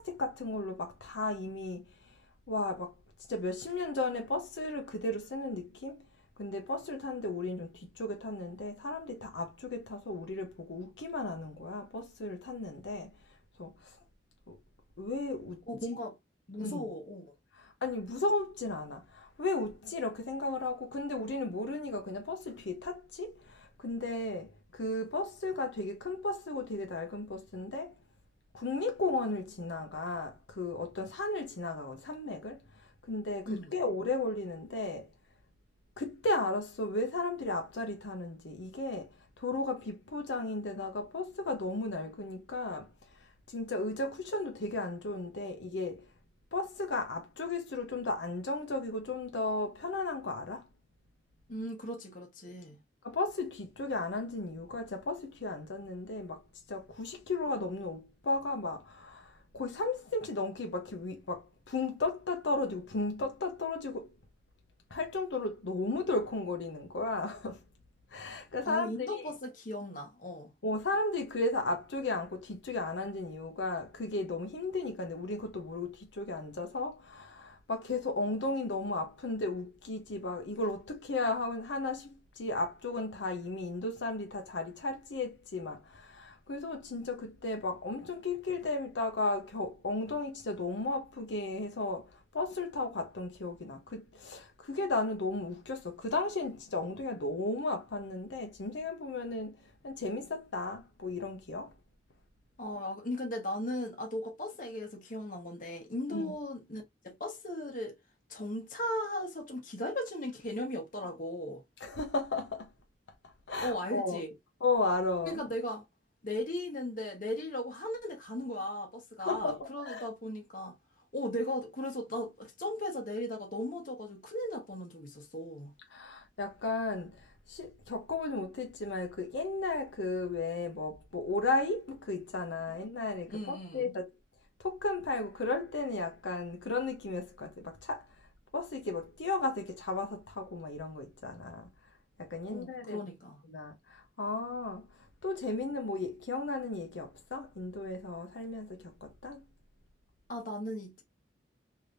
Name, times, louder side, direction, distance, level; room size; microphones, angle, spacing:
voice 1, 0.0-1.8 2.5-2.9 3.3-6.0 6.4-13.1 13.6-14.0 14.5-14.6 15.0-15.6 16.6-16.9 17.6-27.9 28.5-32.6 33.1-35.1 36.0-39.1 39.4-42.9 43.5-46.0 46.5-50.7 53.0-56.4 56.7-64.1 64.9-67.6 68.1-69.1 70.6-99.6 99.8-101.7 106.1-106.3 111.8-112.7 113.5-114.2 114.6-115.4 119.3-120.1 125.9-127.2 127.5-134.1 134.6-138.0 138.5-141.7 142.2-143.0 143.5-144.8 145.2-149.4, left 2 dB, 90° left, 0.7 m, -35 dB
voice 2, 15.7-16.2 16.5-17.3 33.4-33.7 51.5-52.8 68.6-70.5 102.6-108.0 108.3-111.6 113.6-114.3 115.3-115.8 116.2-120.8 121.1-125.7 133.3-133.9 142.5-143.4 150.3-151.0, left 1 dB, 50° left, 1.1 m, -37 dB
3.2 x 2.8 x 2.5 m
head